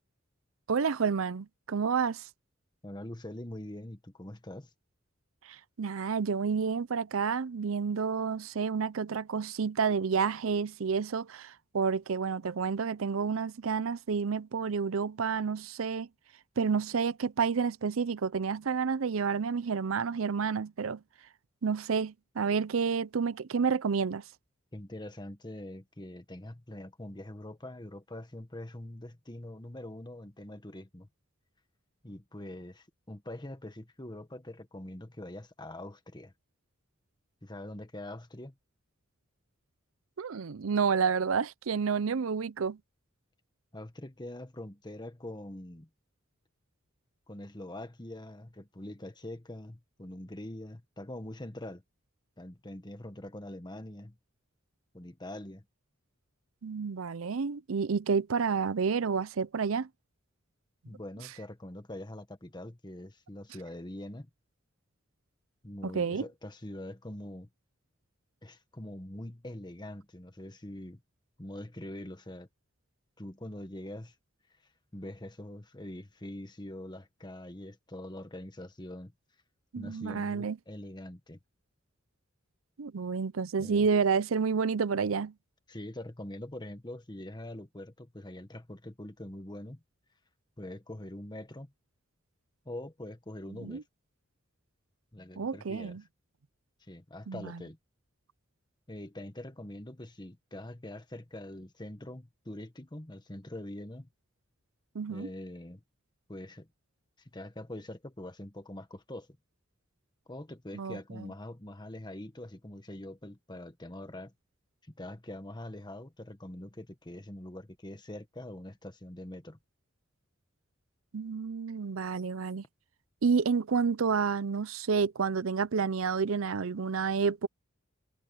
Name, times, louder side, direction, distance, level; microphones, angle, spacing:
voice 1, 0.7-2.3 5.5-16.1 16.6-21.0 21.6-24.2 40.2-42.8 56.6-59.9 65.8-66.2 79.7-80.6 82.8-85.3 93.5-93.8 95.4-96.0 97.3-97.6 104.9-105.3 110.7-111.3 121.1-122.6 123.2-127.5, right 5 dB, 85° right, 0.6 m, -30 dB
voice 2, 2.8-4.7 24.7-31.1 32.0-36.3 37.4-38.5 43.7-45.9 47.3-51.8 52.4-54.2 54.9-55.6 60.9-64.3 65.6-67.5 68.4-71.0 71.4-72.5 73.2-74.1 74.9-79.1 79.7-81.4 83.6-83.9 85.7-89.8 90.6-91.7 92.6-93.8 95.1-96.0 96.9-97.8 98.9-104.1 105.1-105.8 106.3-106.7 107.2-109.3 110.3-114.3 114.9-119.6, left 1 dB, 20° left, 1.5 m, -43 dB
head